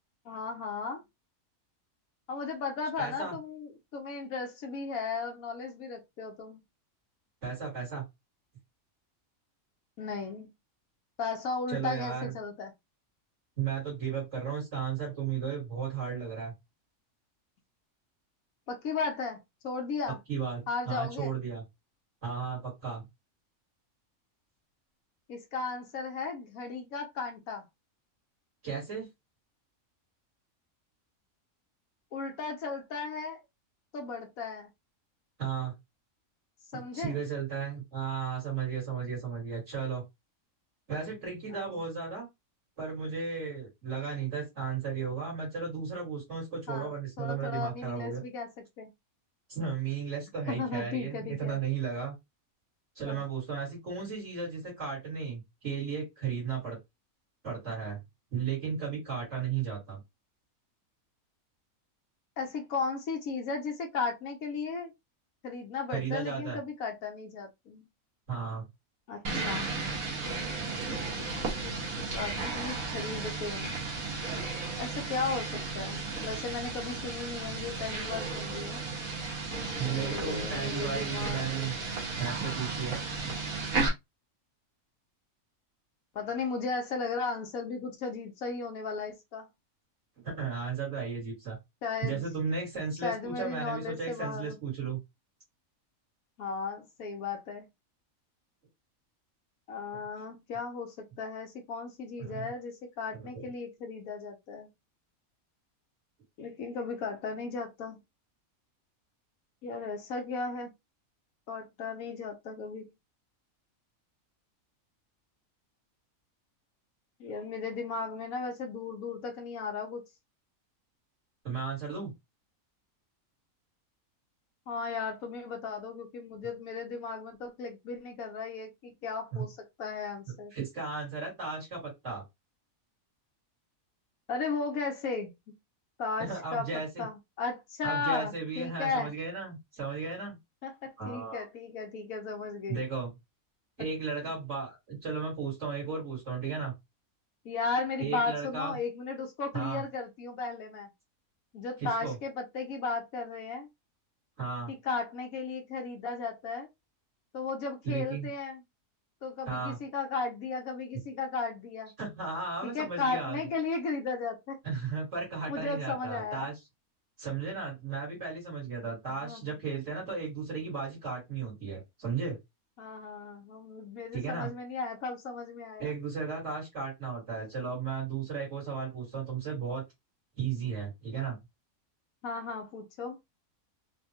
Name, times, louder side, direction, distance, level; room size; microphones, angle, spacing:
voice 1, 0.2-1.0 2.3-6.6 10.0-10.5 11.2-12.7 18.7-20.2 20.7-21.3 25.3-27.7 32.1-33.4 33.9-34.7 36.7-37.2 41.5-41.8 46.7-46.9 47.2-48.5 48.8-48.9 50.5-51.6 53.1-53.2 62.4-64.9 65.4-67.8 69.1-69.7 71.2-73.7 74.8-78.8 79.8-81.8 86.1-89.5 91.8-92.2 93.0-94.6 96.4-97.6 99.7-104.7 106.4-108.0 109.6-110.7 111.5-112.9 117.2-120.0 124.7-130.5 134.3-135.3 136.0-139.1 140.6-142.8 143.8-143.9 144.3-144.4 147.4-150.9 151.5-153.7 154.7-156.7 157.3-158.6 159.2-161.9 162.6-164.6 165.5-166.5 169.2-169.6 172.8-175.9 182.2-183.2, left 4 dB, 80° left, 1.2 m, -35 dB
voice 2, 3.0-3.3 7.4-8.0 11.7-12.3 13.6-16.5 20.3-21.6 22.2-23.1 28.6-29.1 35.4-35.7 36.7-40.0 40.9-42.3 42.8-48.2 49.5-52.1 53.0-56.8 57.4-58.0 58.3-60.0 65.9-66.6 68.3-68.7 79.8-81.7 82.2-83.0 90.2-91.6 92.0-95.0 102.2-102.5 103.1-103.5 121.4-122.1 129.3-129.5 130.5-132.2 136.3-137.1 137.8-140.4 141.0-141.4 142.7-143.1 143.8-146.7 148.0-148.8 149.5-149.8 151.8-152.2 154.4-154.7 157.8-158.3 159.5-159.8 162.0-163.4 164.6-166.5 167.2-172.4 174.1-174.5 175.8-179.8 180.4-181.4, right 6 dB, 55° right, 2.1 m, -35 dB
sound 1, 69.2-83.9, right 3 dB, 80° right, 1.6 m, -34 dB
3.9 x 2.2 x 2.8 m
omnidirectional pair, 1.5 m